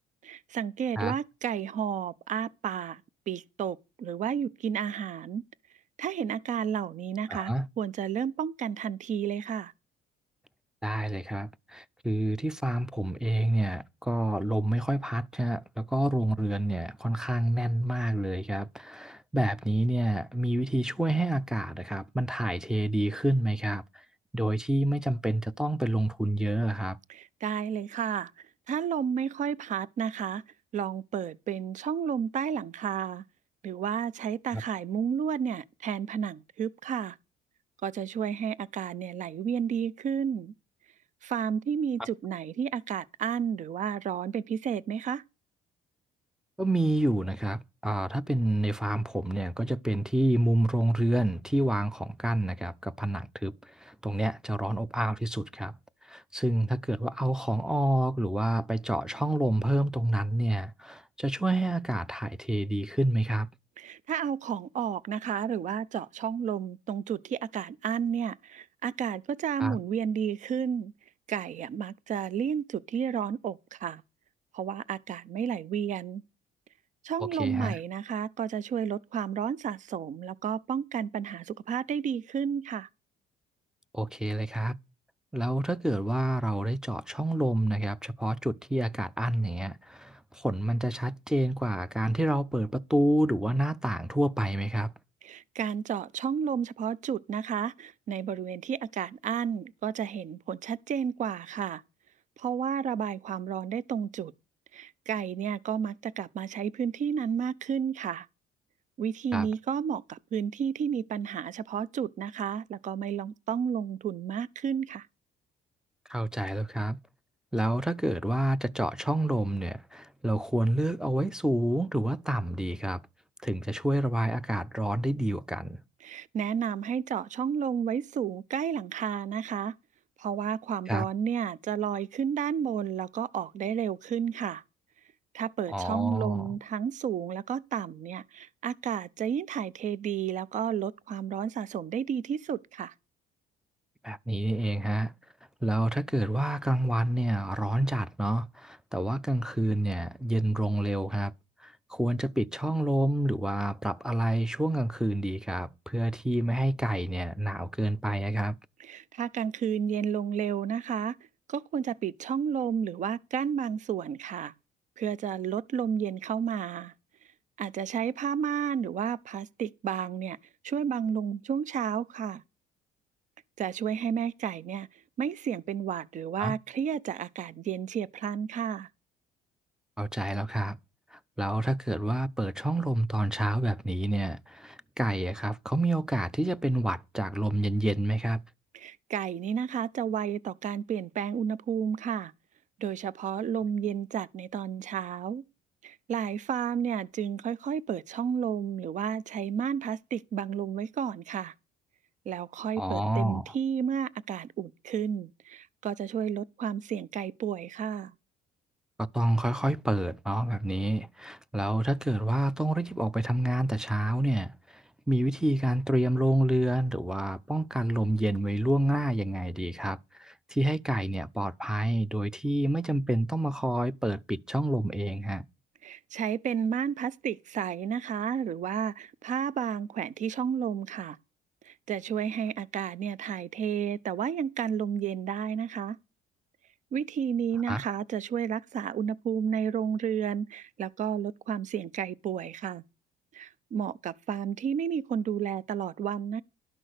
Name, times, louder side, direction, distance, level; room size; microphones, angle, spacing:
voice 1, 0.2-3.0 3.3-5.4 6.0-9.7 27.1-28.3 28.7-30.4 30.7-33.2 33.6-37.2 37.8-40.5 41.2-45.2 63.8-70.9 71.3-74.0 74.5-76.2 77.0-82.9 95.2-101.8 102.4-104.3 104.7-108.3 109.0-115.1 126.0-129.7 130.2-134.6 135.3-142.9 158.8-161.2 161.5-164.5 165.0-166.9 167.6-170.4 170.6-172.4 173.6-174.9 175.2-178.9 188.7-192.3 192.8-195.4 195.8-201.5 202.3-208.1 225.8-231.2 231.6-236.0 236.9-242.8 243.3-246.4, right 8 dB, 45° right, 0.6 m, -31 dB
voice 2, 7.3-7.7 10.8-24.1 24.3-27.0 34.5-34.6 46.6-55.7 56.0-63.5 69.6-69.8 77.4-77.8 83.9-84.8 85.3-94.9 109.3-109.5 116.1-117.0 117.5-123.0 123.4-125.8 130.9-131.1 135.7-136.5 144.0-145.1 145.6-151.3 151.6-158.6 176.4-176.5 180.0-180.8 181.1-188.4 202.8-203.5 209.0-225.4 237.7-237.8, right 1 dB, 5° right, 0.6 m, -28 dB
12.0 x 6.0 x 6.5 m
cardioid pair, 110°, 17 cm